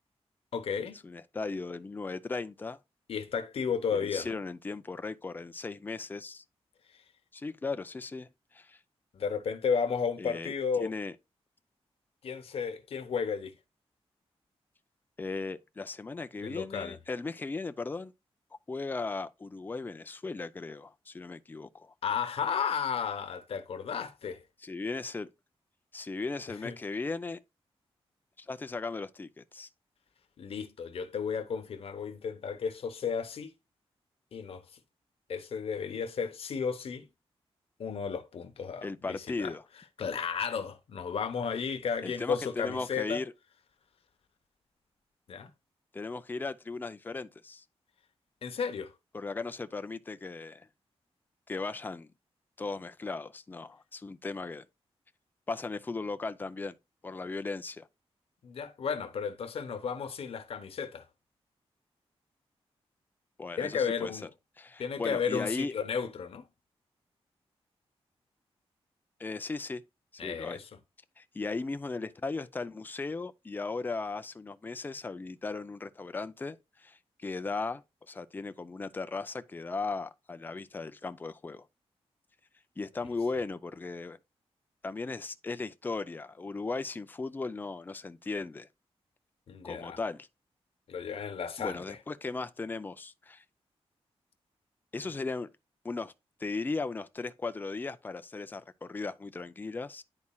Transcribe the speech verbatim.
Ok. Es un estadio de mil novecientos treinta Y está activo que lo todavía, ¿no? hicieron en tiempo récord en seis meses. Sí, claro, sí, sí. De repente vamos a un Eh, partido. tiene ¿Quién se, quién juega allí? eh, la semana que El viene, local. el mes que viene, perdón, juega Uruguay-Venezuela, creo, si no me equivoco. ¡Ajá! ¿Te acordaste? Si bien es el, si bien es el mes que viene, ya estoy sacando los tickets. Listo, yo te voy a confirmar, voy a intentar que eso sea así y nos, ese debería ser sí o sí uno de los puntos a El visitar. partido. Claro, nos vamos allí, cada El quien tema con es que su tenemos que camiseta, ir, ¿ya? tenemos que ir a tribunas diferentes, ¿En serio? porque acá no se permite que, que vayan todos mezclados. No, es un tema que pasa en el fútbol local también, por la violencia. Ya, bueno, pero entonces nos vamos sin las camisetas. Bueno, Tiene que eso sí haber puede ser. un, tiene que Bueno, haber y un sitio ahí, neutro, ¿no? eh, sí, sí, sí, lo Eh, hay. eso. Y ahí mismo en el estadio está el museo y ahora hace unos meses habilitaron un restaurante que da, o sea, tiene como una terraza que da a la vista del campo de juego. Y está muy bueno Excelente. porque también es, es la historia. Uruguay sin fútbol no, no se entiende como Ya, tal. lo llevan en la Bueno, sangre. después, ¿qué más tenemos? Esos serían unos, te diría, unos tres cuatro días para hacer esas recorridas muy tranquilas.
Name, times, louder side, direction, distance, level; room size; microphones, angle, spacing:
voice 1, 0.5-1.0 3.1-4.4 9.1-10.9 12.2-13.5 16.4-17.0 22.0-24.4 26.5-26.8 30.4-33.5 34.3-34.6 35.3-37.1 37.8-39.5 40.0-43.2 45.3-45.5 48.4-48.9 58.4-61.0 63.5-64.3 64.8-66.5 70.2-70.6 83.0-83.1 89.5-90.0 90.9-92.0, left 6 dB, 65° left, 0.9 m, -33 dB
voice 2, 1.0-2.8 4.0-6.4 7.3-8.8 10.2-10.5 10.8-11.1 15.2-18.1 18.7-21.9 24.6-25.3 25.9-27.4 28.4-29.7 38.8-39.6 42.0-43.3 45.9-47.6 49.1-50.7 51.5-52.1 52.6-54.7 55.5-56.8 57.0-57.9 63.4-64.1 64.6-65.7 69.2-69.8 70.2-70.6 71.2-81.7 82.8-84.2 84.8-88.7 89.6-90.3 91.6-93.4 94.9-95.5 95.8-96.1 96.4-100.0, left 3 dB, 20° left, 0.4 m, -37 dB
10.5 x 4.2 x 2.2 m
wide cardioid pair, 155°, 11 cm